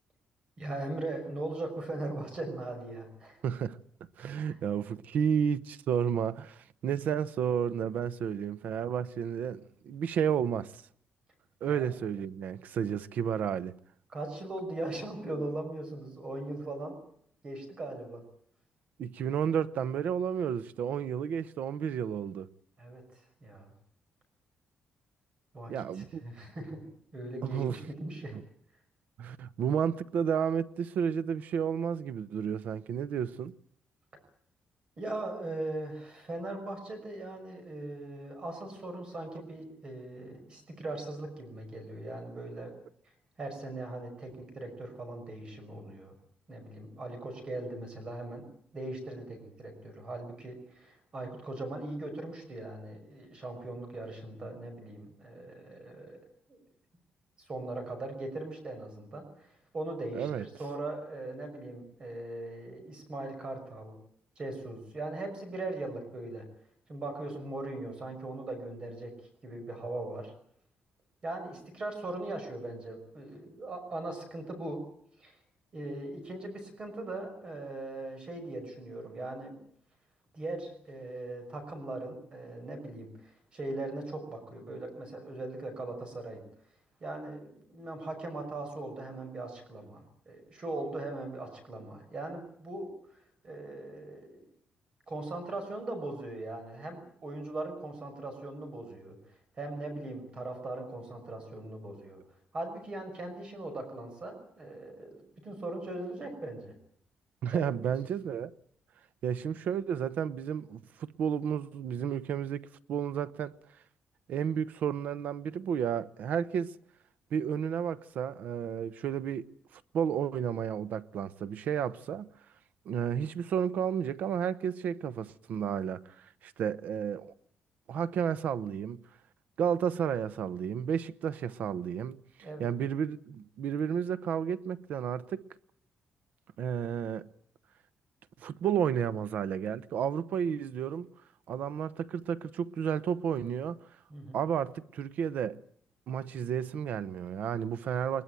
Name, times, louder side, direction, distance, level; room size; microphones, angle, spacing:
voice 1, 0.6-3.4 4.5-4.6 11.7-11.9 14.1-16.9 17.4-18.2 22.8-23.7 25.5-26.8 27.1-28.4 35.0-42.7 43.4-46.1 46.5-48.4 48.7-56.2 56.5-56.6 57.5-64.0 64.4-66.4 66.9-69.1 69.4-70.3 71.2-74.8 75.2-75.4 75.7-79.5 80.3-86.4 87.0-93.2 93.4-94.5 95.1-102.2 102.5-106.7 107.5-107.9 132.4-132.7 144.1-144.4, right 2 dB, 30° right, 5.8 m, -39 dB
voice 2, 3.4-3.8 4.2-10.8 11.6-13.8 19.0-22.5 25.7-26.2 27.4-27.8 28.3-28.4 29.2-33.5 60.1-60.5 107.4-108.5 109.2-113.6 114.3-116.8 117.3-119.4 119.7-122.3 122.8-127.3 127.9-129.0 129.6-132.2 132.6-135.4 136.6-137.3 138.4-141.1 141.5-143.8 144.3-145.6 146.1-148.2, right 8 dB, 60° right, 0.9 m, -32 dB
21.5 x 21.0 x 9.2 m
cardioid pair, 180°, 3 cm